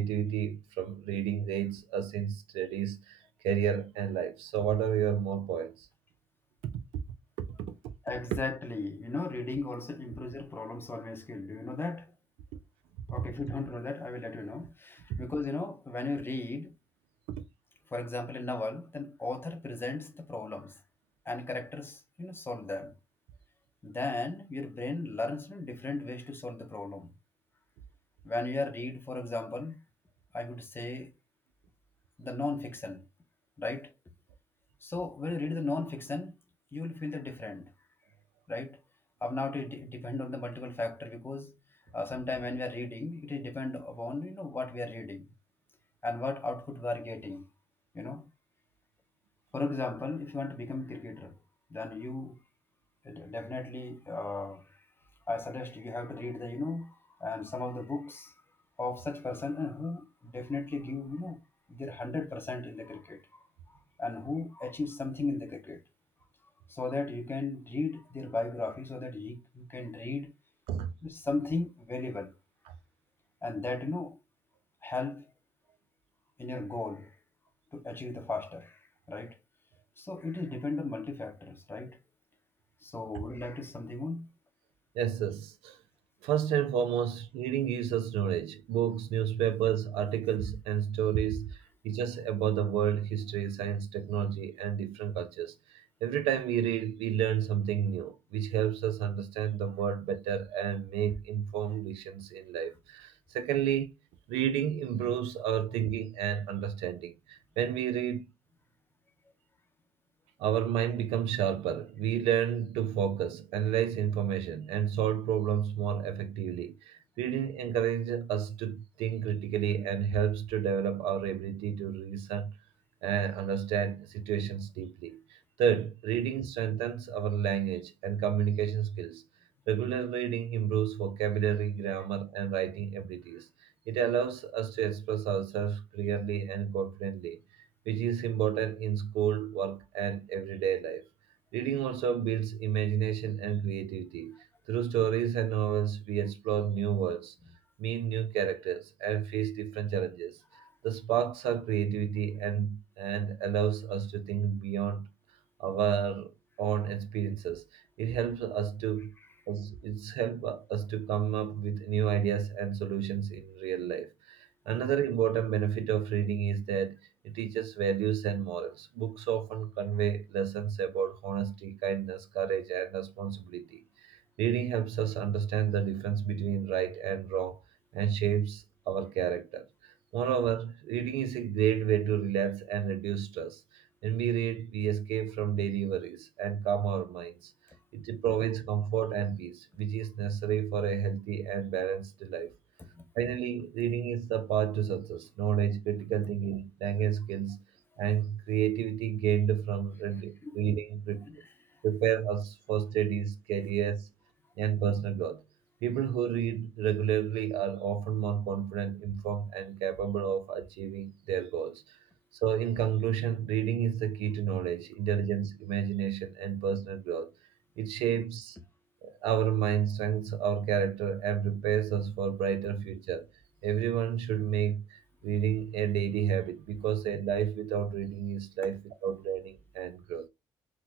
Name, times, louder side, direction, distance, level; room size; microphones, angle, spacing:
voice 1, 0.0-5.9 6.6-6.8 7.4-7.7 15.1-15.2 17.3-17.4 70.7-70.9 83.1-83.2 84.9-85.8 86.2-91.6 91.8-103.9 104.3-108.2 110.4-122.5 123.0-129.2 129.7-133.5 133.9-137.4 137.9-141.0 141.5-144.4 144.7-147.3 147.8-150.4 150.8-155.1 155.6-156.3 156.6-159.1 159.5-167.0 167.2-177.6 177.9-187.5 187.9-192.5 193.1-197.6 198.0-201.3 201.8-204.1 204.6-205.4 205.8-212.0 212.4-217.3 217.8-218.6 219.0-223.3 223.6-230.3, right 9 dB, 80° right, 0.4 m, -31 dB
voice 2, 8.0-12.1 13.1-16.7 17.9-20.8 21.3-22.9 23.8-27.1 28.2-29.8 30.3-31.1 32.2-33.0 33.6-33.9 34.8-36.3 36.7-37.7 38.5-38.8 39.2-41.5 41.9-45.2 46.0-47.4 47.9-48.2 49.5-51.3 51.7-52.4 53.0-54.7 55.3-58.3 58.8-61.4 61.7-63.4 64.0-65.8 66.7-70.3 71.0-72.3 73.4-74.2 74.8-75.3 76.4-77.1 77.7-78.8 79.1-79.4 80.0-82.0 82.8-84.3 150.6-150.7 192.9-193.0 200.4-200.6 201.3-201.4, left 3 dB, 25° left, 0.7 m, -36 dB
4.3 x 2.1 x 2.2 m
hypercardioid pair, 55°, 10 cm